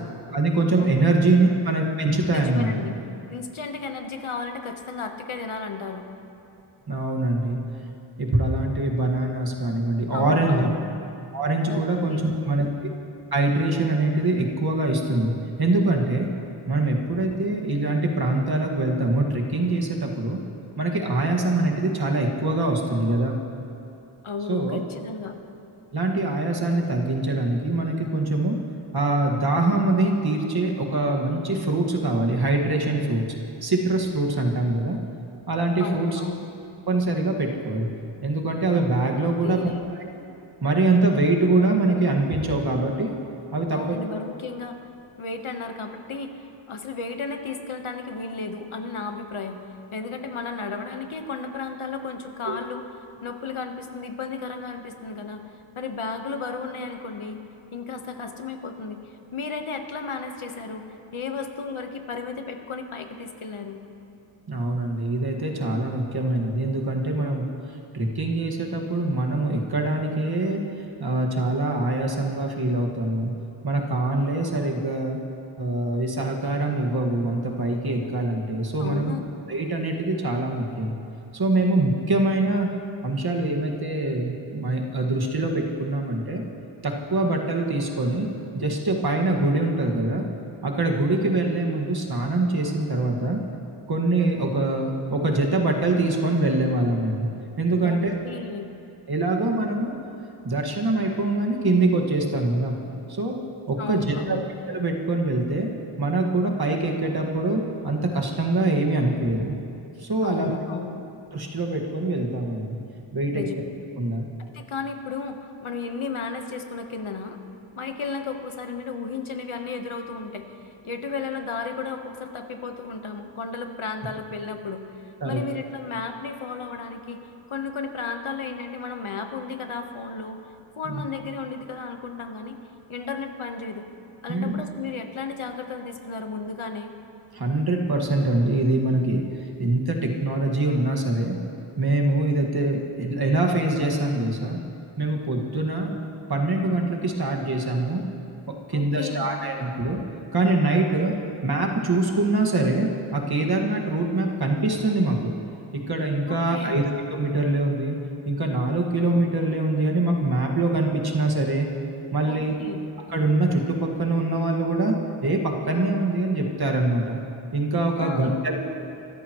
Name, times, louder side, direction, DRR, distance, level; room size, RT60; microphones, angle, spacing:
voice 1, 0.3-2.8 6.9-7.6 8.2-10.7 11.3-12.7 13.3-15.3 15.6-16.3 16.7-20.4 20.8-23.4 24.5-24.8 25.9-28.6 28.9-33.3 33.6-35.0 35.5-36.2 36.9-37.9 38.2-39.6 40.6-43.1 43.5-43.8 52.5-52.6 64.5-67.5 67.9-70.6 71.0-73.3 73.6-75.2 75.6-79.1 79.5-80.9 81.3-82.7 83.0-86.4 86.8-88.3 88.5-90.2 90.6-93.4 93.9-97.3 97.6-98.1 99.1-99.9 100.4-102.7 103.2-103.4 103.7-104.4 104.7-105.7 106.0-109.6 110.0-110.5 111.3-112.8 113.1-113.4 114.0-114.3 125.2-125.4 130.9-131.0 134.3-134.5 137.3-139.2 139.6-141.4 141.8-144.6 145.0-145.9 146.3-148.0 148.7-150.0 150.3-151.1 151.4-155.3 155.7-158.0 158.3-161.7 162.1-162.5 163.1-164.9 165.2-167.2 167.5-168.6, right 2 dB, 50° right, 0 dB, 1.9 m, -24 dB
voice 2, 2.3-3.0 3.3-6.1 10.1-10.8 11.7-12.3 24.2-25.3 35.8-36.5 39.4-39.9 43.7-44.8 45.2-49.6 49.9-52.8 53.2-57.4 57.7-63.8 78.8-79.3 97.8-98.7 103.8-104.5 110.2-111.0 113.3-113.5 114.5-117.4 117.8-120.6 120.8-127.2 127.5-130.4 130.8-132.6 132.9-133.9 134.2-136.9 148.7-149.3 156.2-156.8 162.2-162.9 168.0-168.4, left 4 dB, 80° left, 5 dB, 1.3 m, -33 dB
25.0 x 13.5 x 3.1 m, 2.8 s
wide cardioid pair, 100°, 49 cm